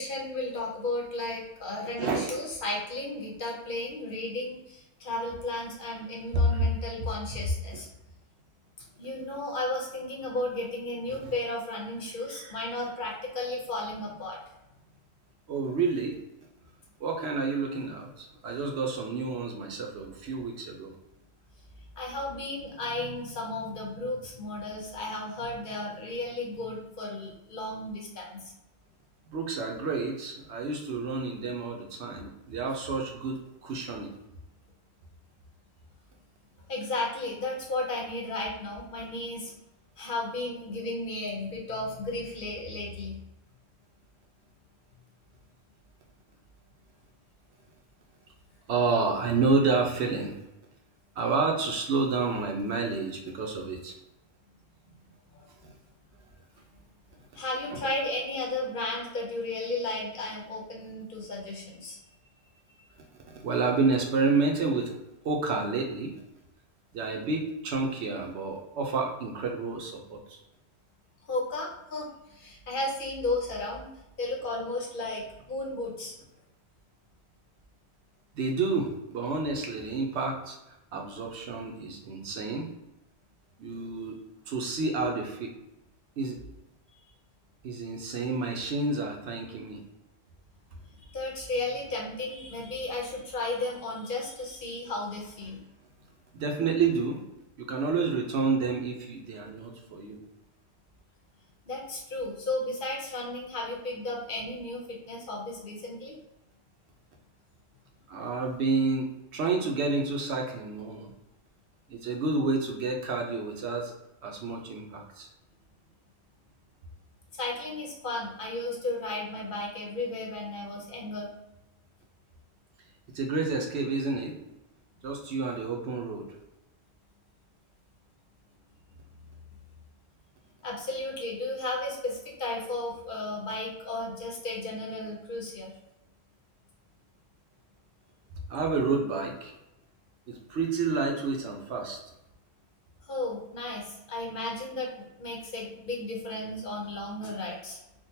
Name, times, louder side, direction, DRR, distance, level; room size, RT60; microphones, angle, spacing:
voice 1, 0.0-7.9 9.0-14.4 18.5-18.6 22.0-28.5 36.7-39.5 40.0-43.2 55.3-55.5 57.4-62.0 71.3-73.9 74.2-76.1 91.0-95.6 101.7-106.2 117.3-121.3 130.6-135.7 143.0-144.9 145.2-147.8, left 2 dB, 55° left, -1 dB, 0.8 m, -34 dB
voice 2, 2.0-2.3 6.3-6.7 7.7-7.8 12.3-12.6 15.5-16.2 17.0-20.9 29.3-34.1 48.7-50.4 51.2-53.9 55.6-55.7 57.7-57.8 63.3-65.0 65.2-66.1 66.9-70.4 78.3-80.6 80.9-82.7 83.6-84.2 84.5-85.5 86.2-86.4 87.6-89.8 96.3-97.2 97.6-100.2 108.1-109.1 109.3-111.1 111.9-113.9 114.2-115.3 123.1-124.3 125.0-126.3 138.5-139.5 140.3-142.0, right 3 dB, 80° right, 2 dB, 0.9 m, -29 dB
3.7 x 2.2 x 2.7 m, 0.90 s
omnidirectional pair, 1.1 m